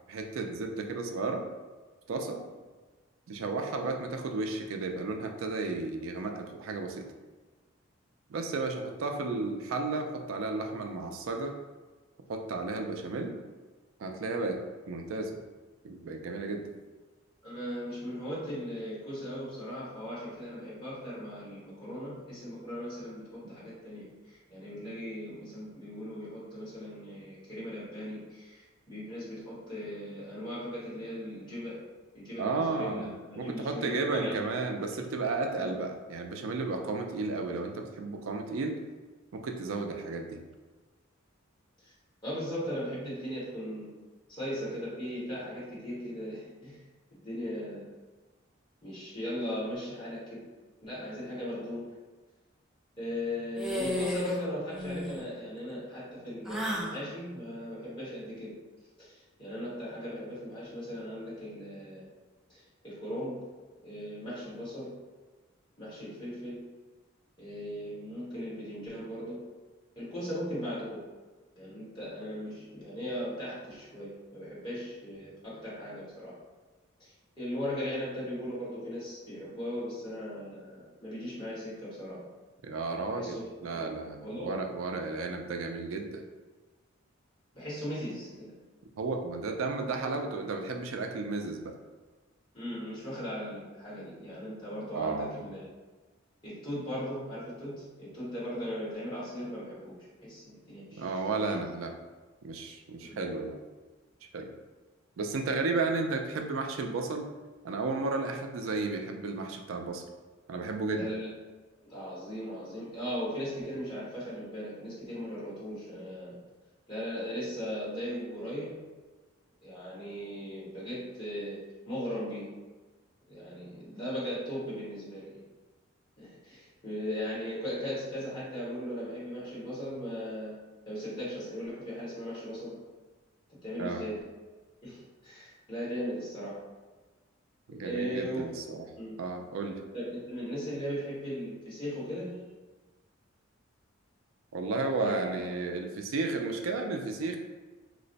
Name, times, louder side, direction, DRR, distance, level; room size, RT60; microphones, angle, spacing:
voice 1, 0.1-1.4 2.1-2.4 3.3-7.1 8.3-11.5 12.3-13.4 14.0-14.6 14.9-15.4 15.8-16.6 32.4-38.8 39.3-40.4 82.6-86.2 89.0-91.8 94.9-95.4 101.0-101.9 102.4-103.6 104.3-104.5 105.2-107.3 107.6-110.0 110.5-111.1 133.8-134.1 137.7-138.8 139.2-139.8 144.5-147.4, right 3 dB, 85° right, 4 dB, 0.4 m, -33 dB
voice 2, 17.4-31.8 32.1-34.4 34.9-35.1 35.5-35.8 41.8-41.9 42.2-43.9 44.3-46.8 47.1-47.9 48.8-50.4 50.8-51.9 53.0-58.5 59.0-62.1 62.5-63.4 63.8-64.9 65.8-66.6 67.4-69.4 70.0-71.0 71.5-76.3 77.0-82.2 83.1-83.4 83.7-83.9 84.2-84.6 87.5-88.5 92.5-95.7 96.4-99.9 100.2-101.1 103.0-103.2 110.9-111.3 111.8-116.3 116.9-118.8 119.6-121.6 121.9-122.5 123.3-125.3 126.2-130.6 130.9-132.7 133.6-134.3 134.8-136.6 137.7-138.4 139.0-139.2 139.9-142.4 145.0-145.2, equal, 25° left, -9 dB, 1.4 m, -38 dB
sound 1, 53.6-54.4 54.7-55.2 56.4-57.0, left 1 dB, ahead, 0.3 m, -33 dB
3.0 x 2.1 x 3.9 m, 1.3 s
head